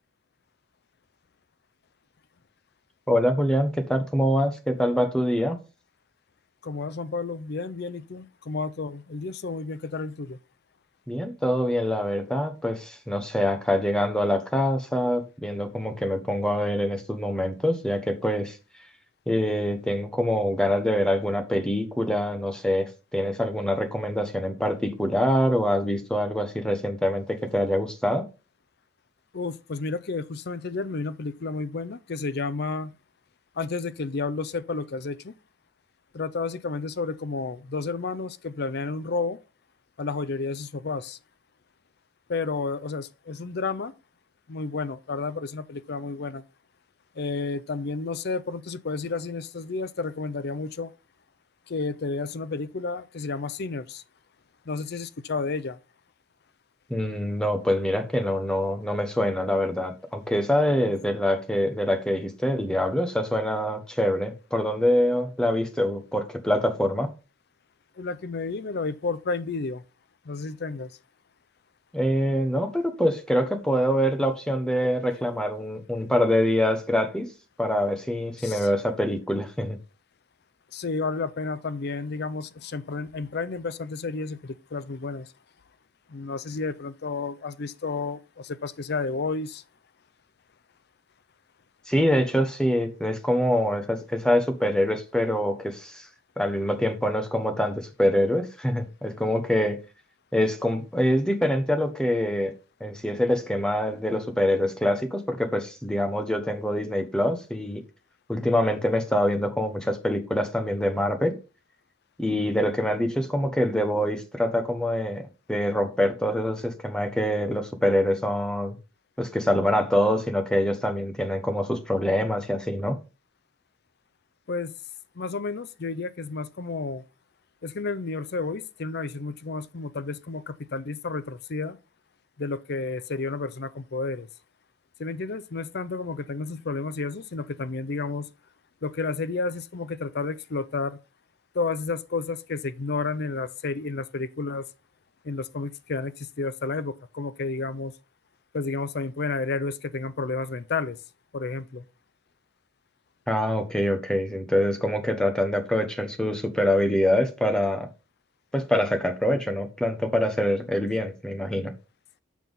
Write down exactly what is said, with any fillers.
Hola Julián, ¿qué tal? ¿Cómo vas? ¿Qué tal va tu día? ¿Cómo vas, Juan Pablo? Bien, bien. ¿Y tú? ¿Cómo va todo? El día estuvo muy bien. ¿Qué tal el tuyo? Bien, todo bien, la verdad. Pues no sé, acá llegando a la casa, viendo como que me pongo a ver en estos momentos, ya que pues eh, tengo como ganas de ver alguna película, no sé, ¿tienes alguna recomendación en particular o has visto algo así recientemente que te haya gustado? Uf, pues mira que justamente ayer me vi una película muy buena que se llama Antes de que el diablo sepa lo que has hecho. Trata básicamente sobre como dos hermanos que planean un robo a la joyería de sus papás. Pero, o sea, es, es un drama muy bueno. La verdad me parece una película muy buena. Eh, también no sé de pronto si puedes ir así en estos días, te recomendaría mucho que te veas una película que se llama Sinners. No sé si has escuchado de ella. Mm, No, pues mira que no, no, no me suena, la verdad. Aunque esa de, de la que, de la que dijiste, El Diablo, esa suena chévere. ¿Por dónde la viste o por qué plataforma? La que me vi, me la vi por Prime Video. No sé si tengas. Eh, no, pero pues creo que puedo ver la opción de reclamar un, un par de días gratis para ver si, si me veo esa película. Sí, vale la pena también, digamos, siempre en, en Prime hay bastantes series y películas muy buenas. No sé si de pronto has visto o sepas que sea The Voice. Sí, de hecho sí, es como esa, esa de superhéroes, pero que es, al mismo tiempo no es como tan de superhéroes. Es como que es, com- es diferente a lo que en sí es el esquema de los superhéroes clásicos, porque pues digamos yo tengo Disney Plus y últimamente me he estado viendo como muchas películas también de Marvel. Y de lo que me han dicho es como que The Voice trata como de, de romper todos esos esquemas de que los superhéroes son los que salvan a todos, sino que ellos también tienen como sus problemas y así, ¿no? Pues más o menos yo diría que es más como, es que en el universo de Voice tiene una visión mucho más como tal vez como capitalista retorcida de lo que sería una persona con poderes. ¿Sí me entiendes? No es tanto como que tengan sus problemas y eso, sino que también, digamos, lo que la serie hace es como que tratar de explotar todas esas cosas que se ignoran en las serie, en las películas, en los cómics que han existido hasta la época, como que digamos, pues digamos también pueden haber héroes que tengan problemas mentales, por ejemplo. Ah, ok, ok. Entonces como que tratan de aprovechar sus super habilidades para, pues para sacar provecho, ¿no? Tanto para hacer el bien, me imagino.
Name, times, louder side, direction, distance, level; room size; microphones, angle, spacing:
voice 1, 3.1-5.6 11.1-18.6 19.3-28.2 56.9-67.1 71.9-77.3 77.6-79.8 91.9-96.1 96.4-99.8 100.3-102.5 102.8-107.8 108.3-111.3 112.2-118.8 119.2-123.0 153.3-157.9 158.5-161.7, equal, 5° left, 1.1 m, -25 dB
voice 2, 6.6-10.4 29.3-32.9 33.6-35.3 36.1-39.4 40.0-41.2 42.3-43.9 44.5-46.4 47.2-50.9 51.7-54.0 54.7-55.8 60.8-60.9 68.0-69.8 70.3-70.9 78.4-78.7 80.7-85.3 86.1-89.6 124.5-124.7 125.2-127.0 127.6-131.8 132.4-134.3 135.0-138.3 138.8-141.0 141.5-144.6 145.2-147.9 148.5-151.0 151.3-151.8, left 4 dB, 55° left, 0.6 m, -31 dB
7.2 x 5.8 x 4.0 m
head